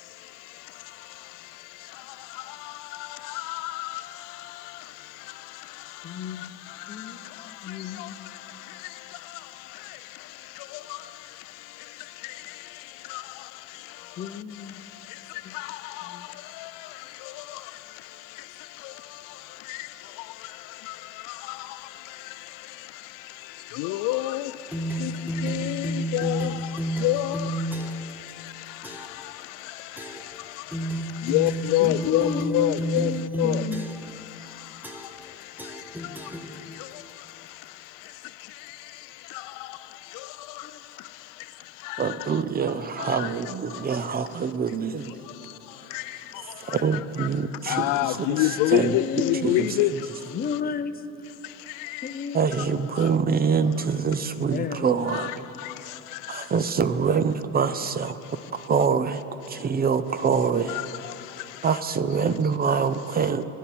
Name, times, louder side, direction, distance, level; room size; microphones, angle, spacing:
voice 1, 3.3-4.0 8.0-8.1 13.1-13.2 15.5-15.8 16.6-16.7 19.7-19.8 23.7-24.5 25.0-25.1 25.4-26.6 27.0-27.6 31.2-33.1 33.4-33.7 41.9-42.1 43.0-43.3 45.9-46.0 47.2-47.3 47.7-49.9 51.8-52.1 55.1-55.4 55.6-55.7 60.7-60.9, left 16 dB, 60° left, 0.5 m, -26 dB
voice 2, 6.0-6.5 6.9-7.2 7.6-8.3 14.2-14.8 16.1-16.3 31.8-33.9 34.4-34.5 40.6-40.7 48.8-49.6 50.3-51.0 52.0-52.4 54.5-54.9, left 6 dB, 25° left, 0.7 m, -32 dB
sound 1, 24.7-28.1 28.8-29.2 30.0-30.4 30.7-34.2 34.8-35.3 35.6-36.9, right 1 dB, 5° right, 0.9 m, -31 dB
voice 3, 42.0-45.1 46.6-47.9 48.3-48.4 48.7-49.0 49.4-49.7 52.3-55.3 56.3-58.2 58.5-59.2 59.5-60.8 61.6-63.4, right 6 dB, 25° right, 0.6 m, -25 dB
25.0 x 9.4 x 4.4 m
supercardioid pair, 100°, 37 cm